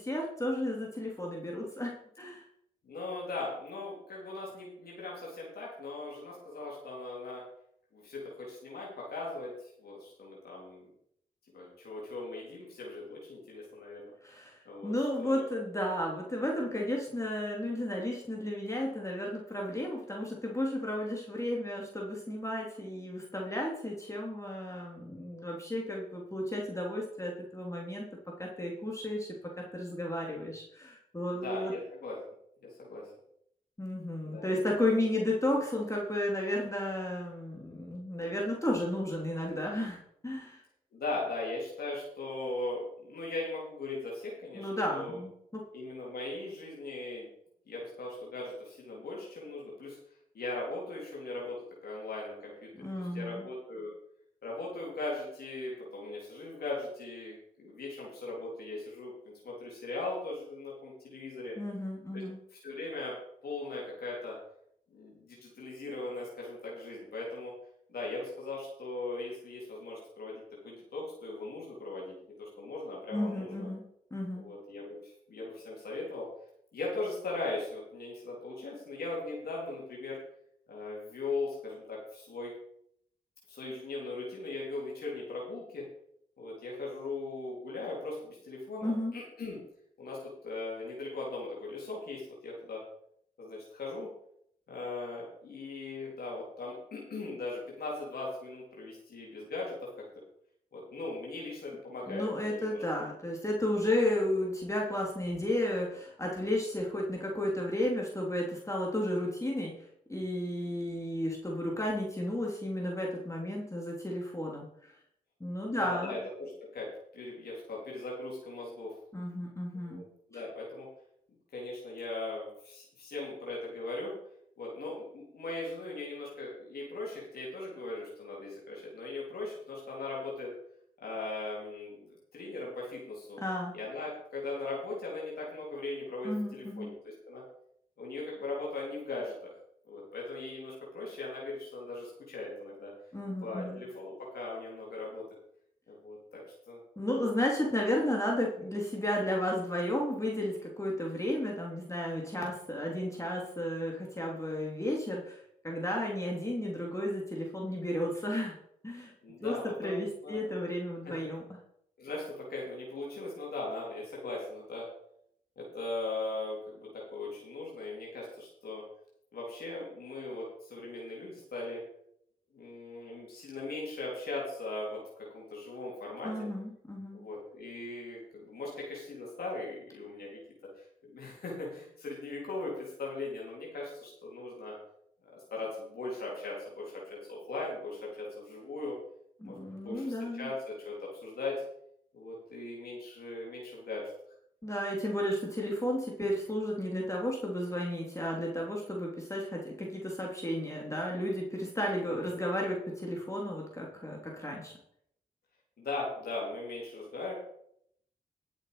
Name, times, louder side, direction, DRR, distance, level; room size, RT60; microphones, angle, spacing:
voice 1, 0.0-2.5 14.2-31.7 33.8-40.6 44.5-45.6 52.8-53.4 61.6-62.4 73.1-73.8 74.1-74.5 88.8-89.2 102.1-109.7 110.1-115.0 115.4-116.2 119.1-120.0 120.3-120.4 133.4-133.8 136.2-136.9 143.1-143.8 147.0-158.6 158.8-159.1 159.4-161.6 176.2-177.2 189.4-190.5 194.6-204.7, left 1 dB, 20° left, -1 dB, 3.4 m, -33 dB
voice 2, 2.9-7.4 7.9-10.9 11.5-14.1 14.6-15.5 31.3-32.2 32.6-33.1 34.3-34.5 35.0-35.1 40.9-45.2 45.7-47.3 47.7-50.0 50.3-52.7 53.0-53.9 54.4-61.5 62.1-62.2 62.6-63.2 63.4-64.4 64.9-67.5 67.9-73.7 74.3-76.3 76.7-80.2 80.7-82.5 83.5-85.8 86.4-89.6 90.0-92.8 93.4-94.1 94.7-99.9 100.7-102.8 115.8-119.0 119.7-120.0 120.3-120.9 121.5-124.2 124.6-130.5 131.0-132.0 132.3-133.4 133.7-137.4 138.0-139.3 139.9-142.9 143.4-145.2 145.9-146.4 146.7-146.8 159.2-160.4 161.0-161.1 162.0-164.8 165.6-168.8 169.3-171.8 172.5-175.0 175.3-176.5 177.1-180.3 180.8-184.7 185.2-189.0 189.4-189.6 189.8-191.6 192.1-194.1 202.0-202.4 205.8-207.3, left 2 dB, 80° left, -4 dB, 3.8 m, -39 dB
12.0 x 7.7 x 5.2 m, 0.70 s
cardioid pair, 50°, 16 cm